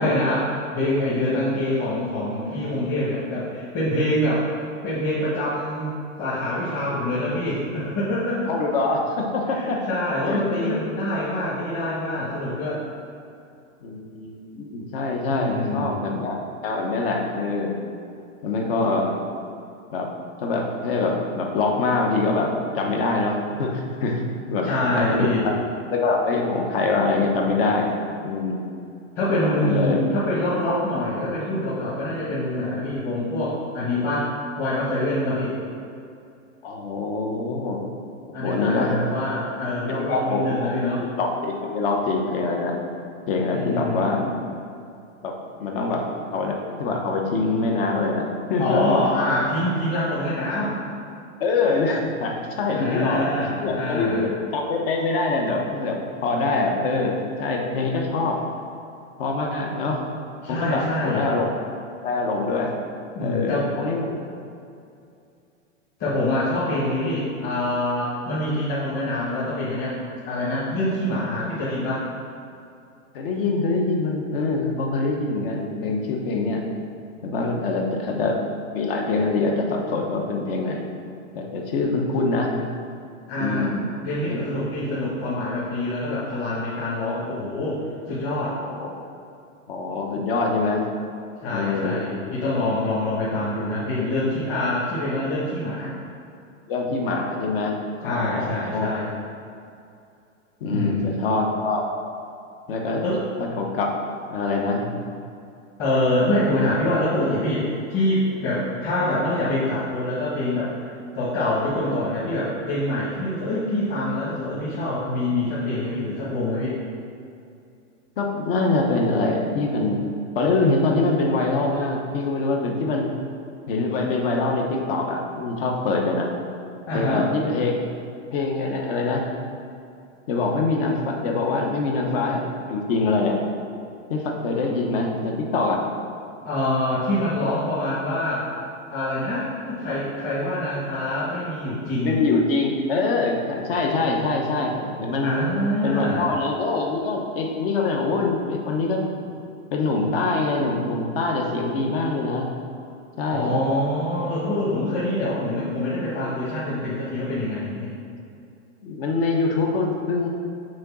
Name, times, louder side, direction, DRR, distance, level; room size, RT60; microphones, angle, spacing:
voice 1, 0.0-4.5 4.8-8.5 9.5-12.8 14.6-14.7 15.3-16.0 24.6-25.4 29.1-34.3 34.6-35.5 38.3-41.0 43.5-44.3 48.6-50.8 52.7-54.3 60.4-61.3 63.1-63.7 66.0-69.9 70.3-72.0 83.3-83.7 84.0-87.8 88.1-88.6 91.4-96.0 98.0-99.1 100.7-101.1 103.0-103.2 105.8-110.7 111.1-116.8 126.9-127.3 136.4-138.5 138.9-142.2 145.2-146.3 153.3-157.9, left 1 dB, 25° left, -10 dB, 1.5 m, -25 dB
voice 2, 8.5-9.8 10.3-10.8 13.8-17.7 18.4-19.2 19.9-20.1 20.4-25.3 25.9-27.9 28.2-28.7 29.3-30.0 36.6-37.8 38.4-38.9 39.9-42.8 43.3-44.3 45.2-49.0 51.4-53.3 53.6-58.4 59.2-60.0 60.5-61.5 62.0-62.8 63.2-64.3 73.1-76.6 77.2-78.4 78.7-80.9 81.3-82.5 83.4-83.9 84.2-84.4 88.5-88.9 89.7-90.8 91.5-92.1 96.7-97.8 98.0-98.9 100.6-101.9 102.7-103.0 103.4-103.9 104.3-104.9 118.2-120.0 120.3-123.1 123.7-126.3 126.9-127.8 128.3-129.3 130.3-133.4 134.1-135.8 142.0-145.4 145.8-149.3 149.7-152.5 153.2-153.5 155.0-155.3 158.8-160.3, left 3 dB, 45° left, 1 dB, 1.1 m, -24 dB
6.5 x 3.9 x 6.1 m, 2.5 s
hypercardioid pair, 155°, 40 cm